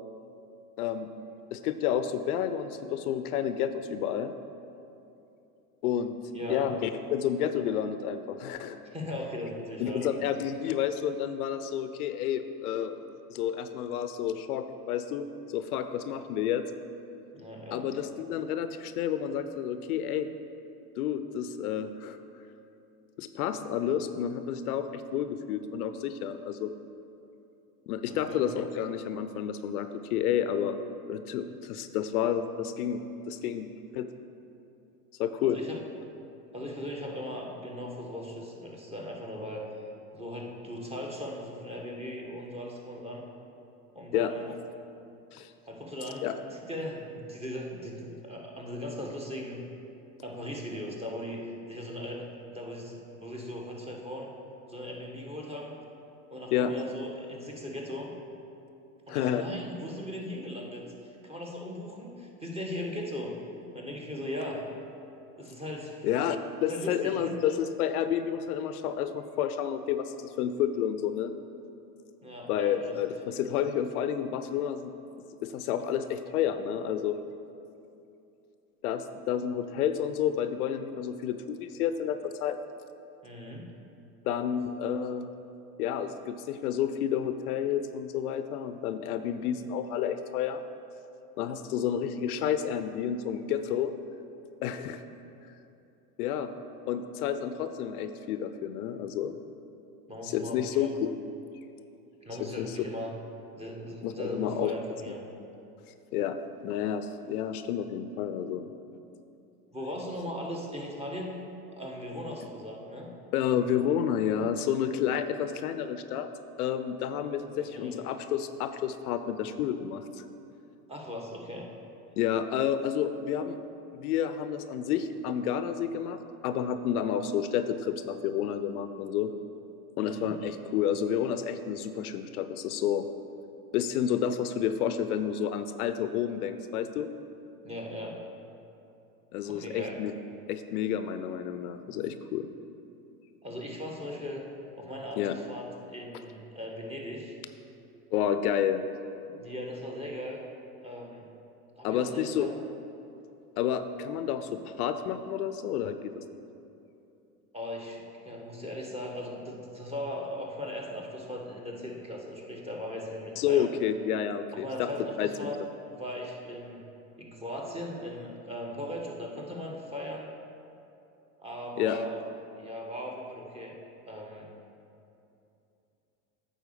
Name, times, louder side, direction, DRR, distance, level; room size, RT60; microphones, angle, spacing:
voice 1, 0.8-1.1 1.5-4.3 5.8-6.2 6.5-8.8 9.8-13.0 13.3-16.6 17.7-20.3 21.0-22.2 23.2-26.7 27.9-30.8 31.1-33.0 33.3-33.7 33.9-34.1 35.2-35.6 44.1-44.3 45.3-45.5 46.2-46.4 56.5-56.7 59.1-59.4 66.0-71.3 72.5-74.9 75.4-77.2 78.8-82.6 84.2-85.3 85.8-90.6 91.4-93.9 94.6-95.0 96.2-96.5 96.9-99.4 100.2-101.2 102.4-102.8 104.0-104.7 105.9-106.4 106.6-108.7 113.3-116.3 116.6-120.2 122.2-123.6 123.9-129.3 130.0-133.1 133.7-137.1 139.3-140.1 140.5-142.5 145.2-145.3 148.1-148.8 151.8-152.5 153.6-156.2 163.4-164.9 165.2-165.5 171.8-172.0, left 9 dB, 75° left, 10 dB, 0.6 m, -30 dB
voice 2, 6.3-6.7 8.9-10.1 17.3-17.9 28.1-28.4 35.4-35.8 36.5-39.7 40.1-43.2 43.9-44.5 45.7-49.6 50.2-54.3 54.7-55.8 56.3-58.1 59.1-63.3 63.7-64.6 65.4-66.1 66.7-67.3 72.2-72.8 83.2-83.7 100.1-100.8 102.2-103.1 103.6-105.2 109.7-111.4 111.7-113.1 117.5-117.9 120.9-121.7 130.0-130.3 137.6-138.2 139.5-140.0 143.4-144.4 144.8-147.4 149.3-150.4 150.8-151.3 151.8-152.5 157.5-163.7 164.6-165.5 165.8-166.8 167.2-170.3 171.4-172.2 172.6-173.8 174.1-174.5, left 1 dB, 15° right, -1 dB, 1.5 m, -38 dB
9.0 x 4.5 x 6.7 m, 2.7 s
hypercardioid pair, 85°, 44 cm